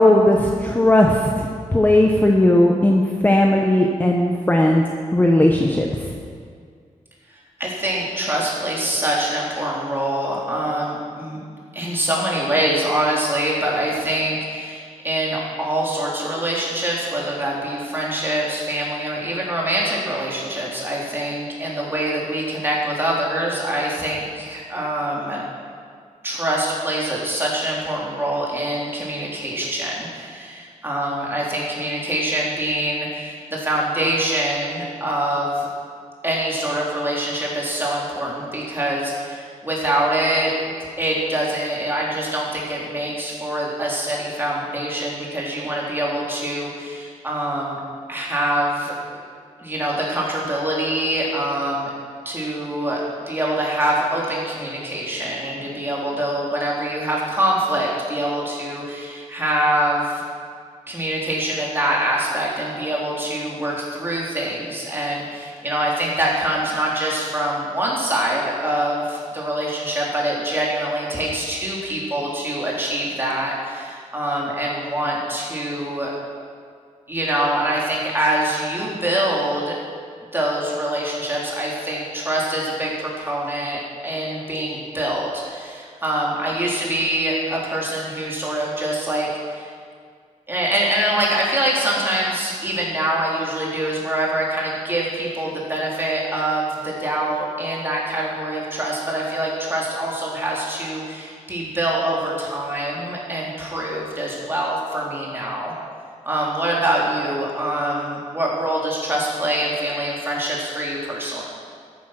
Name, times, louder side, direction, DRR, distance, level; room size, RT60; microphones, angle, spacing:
voice 1, 0.0-1.5 1.7-4.8 5.1-5.9, left 1 dB, 15° left, 0 dB, 1.1 m, -16 dB
voice 2, 7.6-11.4 11.7-25.4 26.2-35.7 36.2-40.5 41.0-47.8 48.1-48.9 49.6-51.9 52.3-60.2 60.9-76.1 77.1-79.8 80.3-89.7 90.5-105.7 106.3-111.4, right 1 dB, 15° right, -4 dB, 3.7 m, -24 dB
13.5 x 11.5 x 6.0 m, 2.1 s
wide cardioid pair, 110°, 13 cm